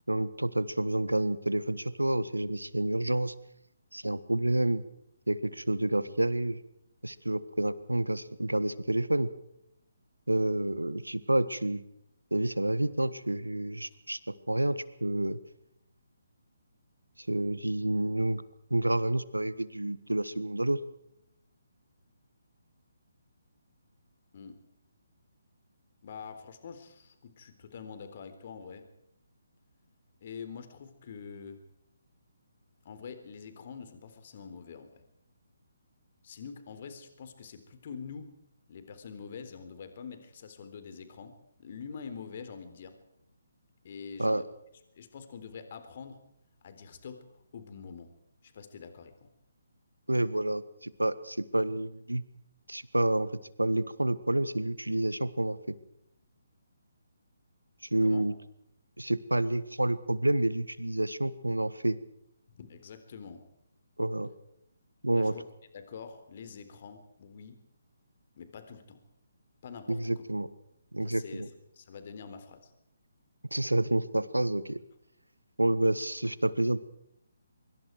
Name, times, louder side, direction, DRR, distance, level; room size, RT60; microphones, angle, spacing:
voice 1, 0.1-3.3 3.9-4.8 5.3-6.6 7.0-9.3 10.3-11.8 12.3-14.2 14.5-15.4 17.3-18.4 18.7-20.8 44.2-44.4 50.1-52.2 52.7-53.3 53.6-55.7 57.9-58.3 59.0-62.0 64.0-64.3 65.0-65.3 69.9-70.5 70.9-71.5 73.5-74.8 75.6-76.8, right 1 dB, 90° right, 16 dB, 1.6 m, -29 dB
voice 2, 26.0-28.9 30.2-31.6 32.8-35.0 36.2-38.3 38.7-43.0 43.8-44.5 45.0-46.2 46.6-47.3 47.5-48.1 48.4-49.3 58.0-58.3 62.5-63.5 65.1-65.4 65.7-67.7 68.4-69.0 69.6-70.3 71.0-72.7, left 6 dB, 45° left, 9 dB, 3.7 m, -45 dB
25.0 x 23.0 x 4.7 m, 0.77 s
figure-of-eight pair, 140°, 0 cm